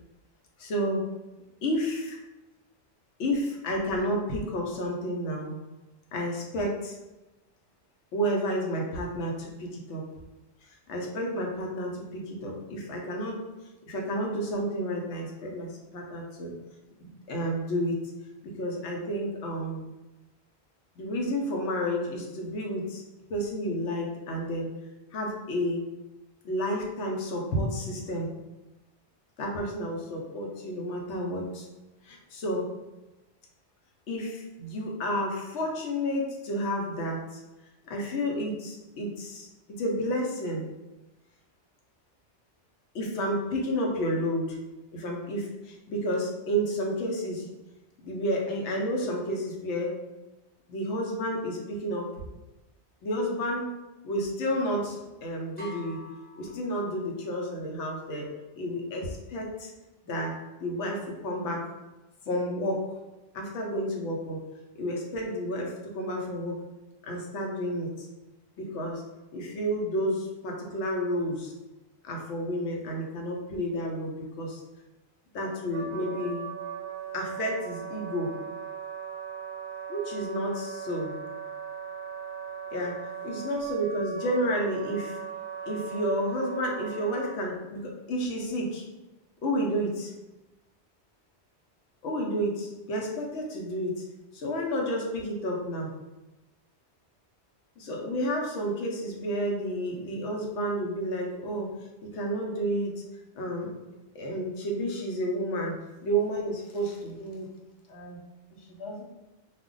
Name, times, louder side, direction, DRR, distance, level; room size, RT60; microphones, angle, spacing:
voice 1, 0.6-1.1 1.6-2.2 3.2-5.5 6.1-6.9 8.1-10.0 10.6-13.4 13.9-16.5 17.0-18.0 18.6-19.8 21.0-23.0 23.3-24.7 25.1-25.8 26.4-28.3 29.4-31.7 32.0-32.6 34.1-37.4 37.9-39.5 39.8-40.7 42.9-44.6 44.9-47.5 48.0-49.9 50.7-52.1 53.0-53.7 54.0-56.0 56.4-58.3 58.6-59.7 60.0-60.3 60.6-61.6 62.3-62.8 63.3-64.4 64.8-66.6 67.0-68.1 68.6-69.0 69.3-71.5 72.0-74.6 75.3-76.4 77.1-78.3 79.9-81.1 82.7-85.2 85.7-88.8 89.4-89.9 92.0-94.0 94.3-95.9 97.8-101.7 102.1-103.0 103.3-103.7 104.1-105.7 106.0-107.5 107.9-108.2 108.7-109.0, equal, 90° left, -1 dB, 1.0 m, -31 dB
sound 1, 55.6-57.4, left 2 dB, 10° left, 0.6 m, -47 dB
Wind instrument woodwind instrument, 75.7-87.3, right 7 dB, 85° right, 0.9 m, -38 dB
2.4 x 2.1 x 3.7 m, 1.0 s
omnidirectional pair, 1.2 m